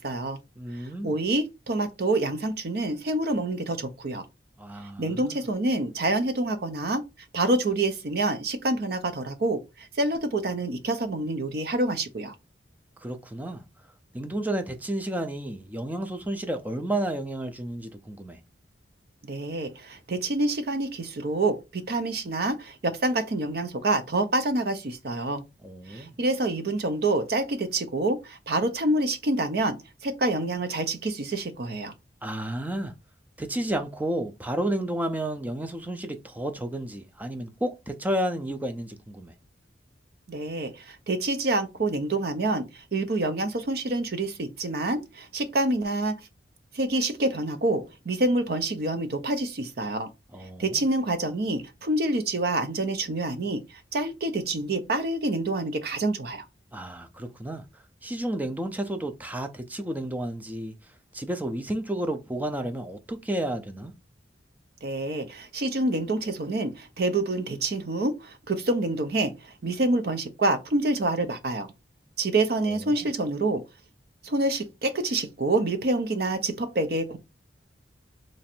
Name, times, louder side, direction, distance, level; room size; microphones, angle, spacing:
voice 1, 0.0-0.4 0.7-4.2 5.0-7.0 7.3-12.3 19.2-25.4 25.9-29.8 30.0-31.9 40.3-46.2 46.7-50.1 50.6-56.4 64.8-71.7 72.2-73.6 74.2-77.2, right 2 dB, 55° right, 0.5 m, -27 dB
voice 2, 0.6-1.2 4.6-5.4 13.0-13.6 14.1-18.4 25.6-26.1 32.2-32.9 33.4-39.3 50.3-50.9 56.7-57.6 58.0-60.7 61.1-63.9 72.7-73.1, right 1 dB, 10° right, 0.4 m, -31 dB
3.1 x 2.5 x 4.3 m
head